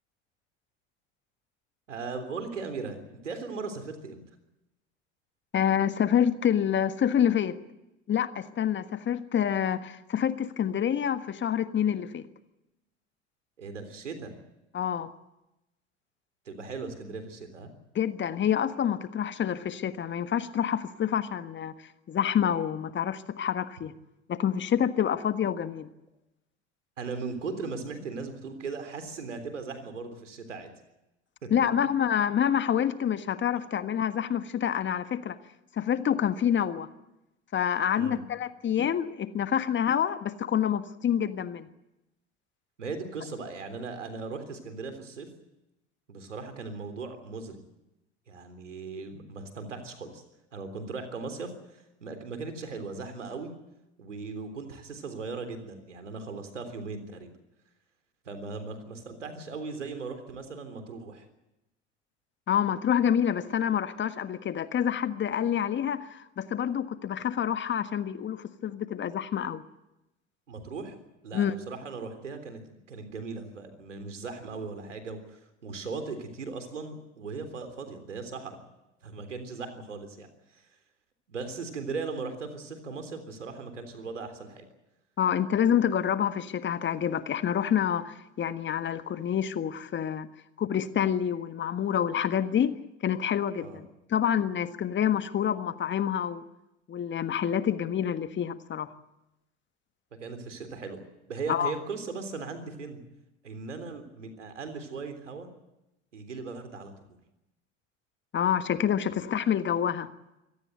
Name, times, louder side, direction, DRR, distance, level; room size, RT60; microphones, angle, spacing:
voice 1, 1.9-3.0 3.2-4.2 13.6-14.3 16.5-17.7 27.0-30.7 31.4-31.5 38.0-38.2 42.8-45.3 46.1-47.6 48.3-50.2 50.5-53.5 54.0-57.3 58.3-61.3 70.5-71.0 71.2-72.6 72.9-78.6 79.0-80.3 80.5-80.6 81.3-84.6 93.6-93.8 100.2-101.0 101.3-103.0 103.4-105.5 106.1-106.9, right 4 dB, 80° right, 9 dB, 3.6 m, -38 dB
voice 2, 5.5-7.6 8.1-12.3 14.7-15.1 17.9-21.7 22.1-23.9 24.3-25.9 31.5-35.4 35.7-36.9 37.5-41.7 62.5-69.6 71.3-71.5 85.2-90.3 90.6-92.8 93.0-96.4 96.9-98.9 101.5-101.7 108.3-110.1, left 9 dB, 30° left, 11 dB, 1.6 m, -27 dB
24.5 x 18.0 x 7.9 m, 0.94 s
figure-of-eight pair, 70°, 36 cm